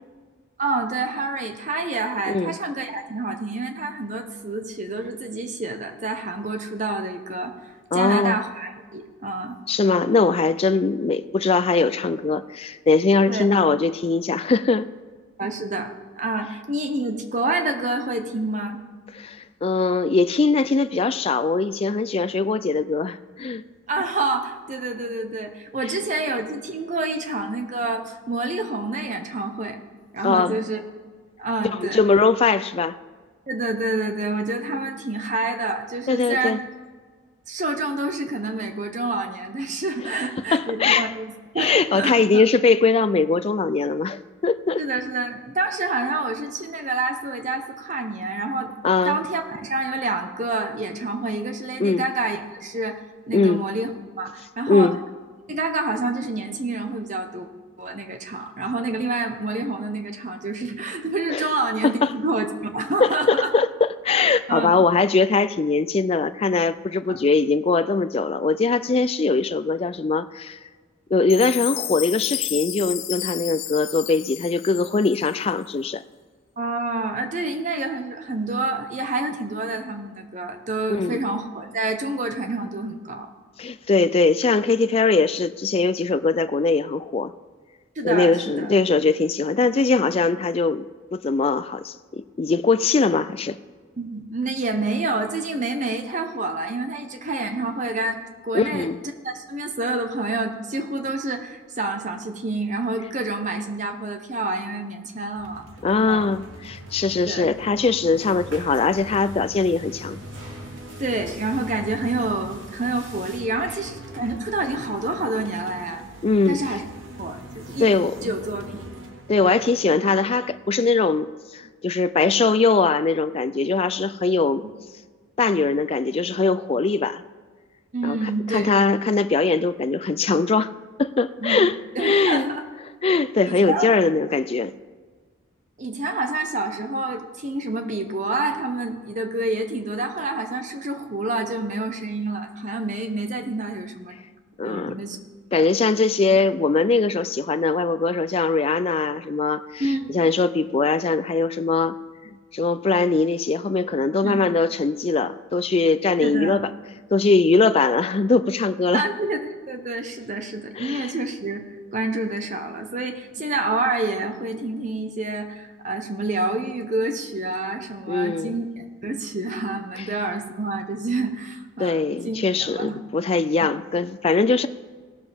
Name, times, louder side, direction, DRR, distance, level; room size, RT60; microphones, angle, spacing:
voice 1, 0.6-7.6 7.9-9.6 13.3-13.4 15.4-18.8 23.9-29.8 30.1-30.8 31.4-32.0 33.5-36.6 37.5-42.5 44.8-48.7 49.0-53.0 53.3-53.9 54.2-55.0 55.5-57.5 57.8-63.5 64.5-64.8 67.1-67.2 76.6-83.3 88.0-88.7 94.0-98.9 99.2-105.6 106.0-106.3 107.3-107.5 111.0-116.1 116.5-116.8 117.2-117.9 118.2-118.9 127.9-128.7 131.4-131.6 131.9-132.6 133.5-133.9 135.8-144.2 144.6-145.2 145.6-145.7 149.8-150.1 154.2-154.4 156.2-156.6 158.9-159.4 159.7-172.0 172.2-173.0 173.6-173.7, right 2 dB, 40° right, 7 dB, 0.9 m, -27 dB
voice 2, 7.9-8.4 9.7-14.9 19.2-23.6 30.2-30.6 31.7-33.0 36.1-36.6 40.5-41.1 41.6-44.8 48.8-49.2 51.8-52.1 53.3-53.6 54.7-55.0 61.3-61.5 61.8-62.1 63.0-63.7 64.0-70.6 71.1-76.0 80.9-81.2 83.6-87.3 88.0-90.8 91.1-93.6 98.5-99.0 105.8-110.2 116.2-116.6 117.8-118.3 119.3-124.6 125.4-127.2 128.0-130.7 131.0-132.4 133.0-134.7 144.6-144.9 145.5-152.0 152.5-156.6 157.1-159.0 160.7-161.1 168.1-168.6 171.8-174.7, left 4 dB, 30° left, 14 dB, 0.3 m, -21 dB
Chime, 71.3-75.5, left 13 dB, 90° left, 0.6 m, -32 dB
sound 1, 105.3-120.8, right 1 dB, 90° right, 1.2 m, -42 dB
sound 2, 108.1-113.4, right 1 dB, 70° right, 2.9 m, -45 dB
17.5 x 6.9 x 3.5 m, 1.5 s
head